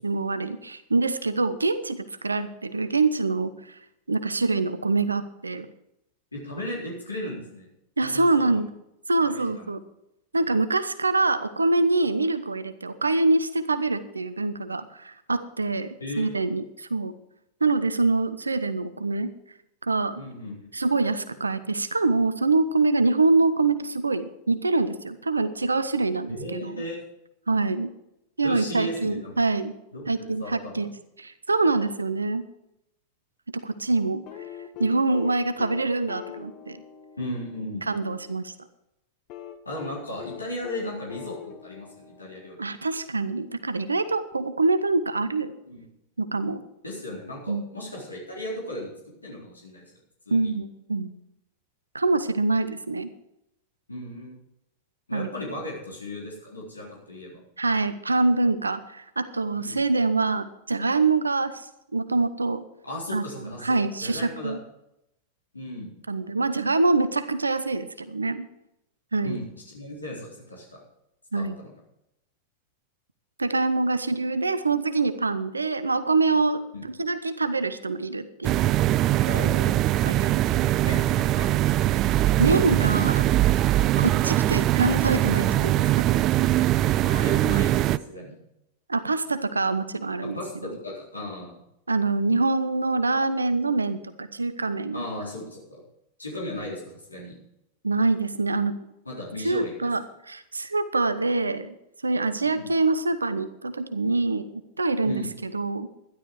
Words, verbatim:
思われるんですけど、現地で作られてる現地のなんか種類のお米があって。え、食べれ、え、作れるんですね。いや、そうなん、そうそうそう。なんか昔からお米にミルクを入れてお粥にして食べるっていう文化があって、スウェーデンに。そう。なので、そのスウェーデンのお米がすごい安く買えて、しかもそのお米が日本のお米とすごい似てるんですよ。多分違う種類なんですけど。はい。でも最近、はい。最近発見して。そうなんですよね。あとこっちにも日本米が食べれるんだと思って感動しました。あ、でもなんかイタリアでなんかリゾットってありますよね、イタリア料理。あ、確かに。だから意外とお米文化あるのかも。ですよね。なんかもしかしたらイタリアとかでも作ってるのかもしれないですよ、普通に。うんうん、かもしれないですね。うん、うん。やっぱりバゲット主流ですか、どちらかといえば。はい、パン文化。あとスウェーデンはじゃがいもがもともと、あ、そっかそっか、はい、主食だ。うん。なので、まあじゃがいもはめちゃくちゃ安いですけどね。はい。うん、七年戦争ですね、確か伝わったのが。じゃがいもが主流で、その次にパンで、まあ、お米を時々食べる人もいるっていう。あ、パスタとかはもちろんあるんですけど。パスタとか、ああの日本のラーメンの麺とか中華麺とか。ああ、そうかそうか。中華麺はないですか、さすがに。ないですね。あのまだ未上陸ですか。スーパーでそういうアジア系のスーパーに行った時に人はいるんですけど、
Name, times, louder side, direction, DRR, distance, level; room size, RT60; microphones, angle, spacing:
voice 1, 0.0-3.8 4.1-5.7 8.0-8.7 9.1-9.8 10.3-15.9 16.2-17.1 17.6-19.3 19.8-20.2 20.7-26.8 27.5-27.9 28.4-29.7 30.1-30.9 31.2-32.4 33.5-34.2 34.8-36.8 37.9-38.5 42.6-45.5 46.2-46.6 47.5-47.6 50.3-51.1 51.9-53.1 55.1-55.3 57.6-62.6 63.1-64.6 66.1-68.5 69.1-69.4 71.3-71.6 73.4-78.6 80.0-80.4 82.4-83.3 84.0-86.3 88.9-90.7 91.9-95.0 97.8-98.7 99.4-101.7 102.0-105.9, right 3 dB, 80° right, 12 dB, 0.9 m, -25 dB
voice 2, 6.3-7.7 8.0-8.6 9.3-9.7 16.0-16.4 20.2-20.5 26.3-27.0 28.4-29.3 29.9-30.1 30.4-30.9 37.2-37.9 39.6-42.8 45.7-45.8 46.8-48.9 49.2-49.8 50.3-50.5 53.9-54.4 55.1-57.4 59.6-59.8 62.8-63.6 64.0-64.5 65.5-65.9 69.2-69.5 69.7-70.8 71.3-71.7 76.7-76.8 79.3-79.8 80.8-81.6 87.0-88.3 90.3-91.6 94.9-95.8 96.2-97.3 99.1-99.9 102.4-102.7 105.0-105.3, left 1 dB, 80° left, -4 dB, 4.0 m, -36 dB
sound 1, 34.3-38.3 39.3-42.9 44.3-44.4, left 11 dB, 40° left, 1.1 m, -42 dB
sound 2, 78.4-88.0, right 14 dB, 35° right, 0.4 m, -22 dB
13.0 x 11.0 x 4.8 m, 0.83 s
figure-of-eight pair, 90°, 0 cm